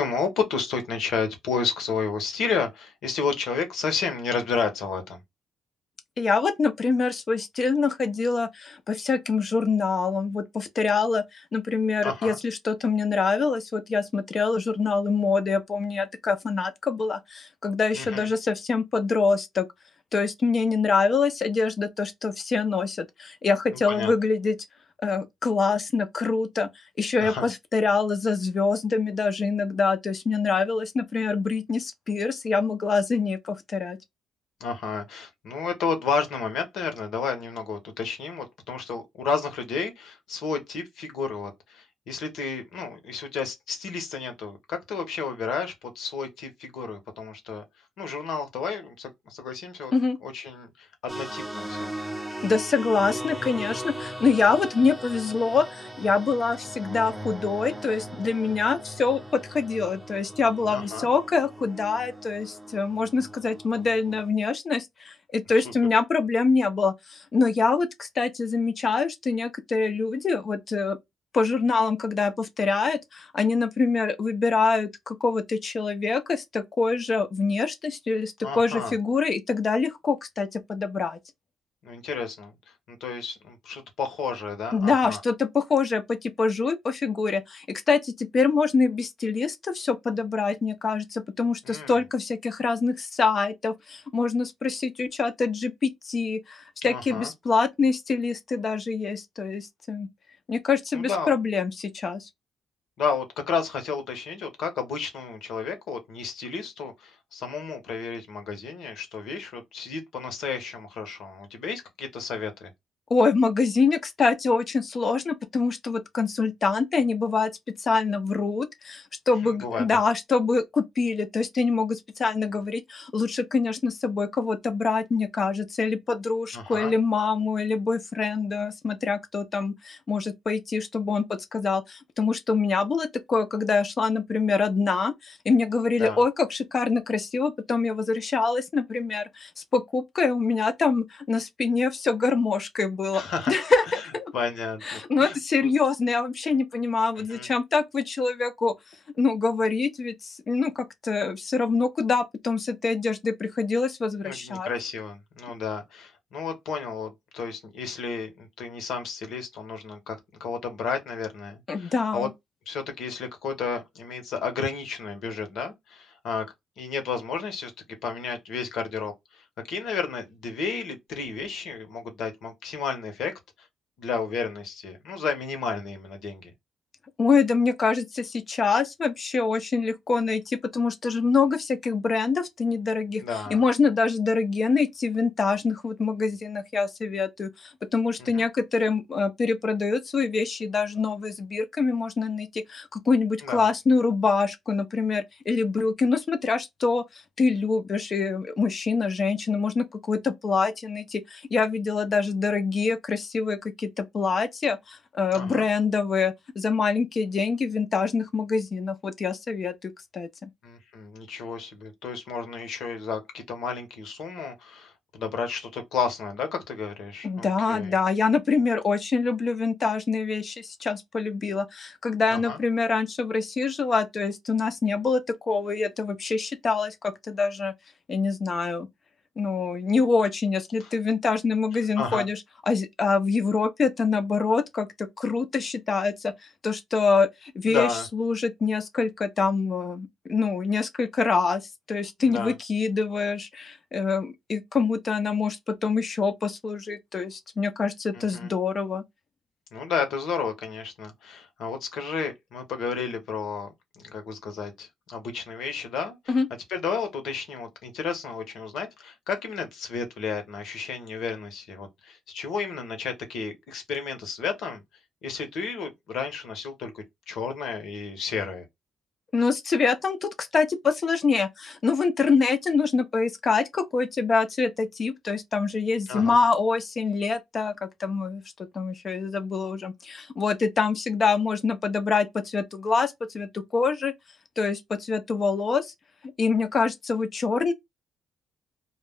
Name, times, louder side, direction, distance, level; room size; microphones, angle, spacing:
voice 1, 0.0-5.2 12.0-12.4 17.9-18.3 23.9-24.1 27.2-27.5 34.6-47.6 48.0-49.9 50.2-51.9 60.7-61.1 65.5-65.7 78.4-78.9 81.8-82.5 82.9-85.2 91.6-92.0 96.8-97.3 100.9-101.3 103.0-112.7 119.4-120.0 126.5-126.9 136.0-136.2 143.1-143.5 144.3-145.4 145.6-145.7 147.3-147.5 154.2-162.3 162.7-166.5 166.8-167.7 168.0-173.3 174.0-176.5 183.2-183.6 188.2-188.4 193.4-193.6 205.3-205.7 210.6-218.0 222.3-222.6 230.8-230.9 232.0-232.3 237.7-238.1 242.2-242.5 248.1-248.5 249.7-253.7 253.9-256.4 256.7-264.8 265.2-268.6 276.1-276.4, left 5 dB, 80° left, 0.9 m, -32 dB
voice 2, 6.2-19.7 20.1-24.6 25.0-26.7 27.0-34.0 49.9-50.2 52.4-71.0 71.3-81.2 84.7-100.1 100.5-102.3 113.1-117.5 117.8-144.3 144.8-148.7 149.2-154.7 161.7-162.3 177.2-183.2 183.5-197.0 197.4-210.5 217.2-227.7 228.1-228.9 229.4-232.4 232.7-236.3 236.6-249.0 256.3-256.5 269.3-278.4 278.7-284.1 284.6-285.9 286.4-287.7, left 4 dB, 45° left, 0.6 m, -25 dB
sound 1, 51.1-64.3, right 1 dB, 10° right, 0.6 m, -38 dB
2.3 x 2.1 x 3.5 m
cardioid pair, 90°, 0 cm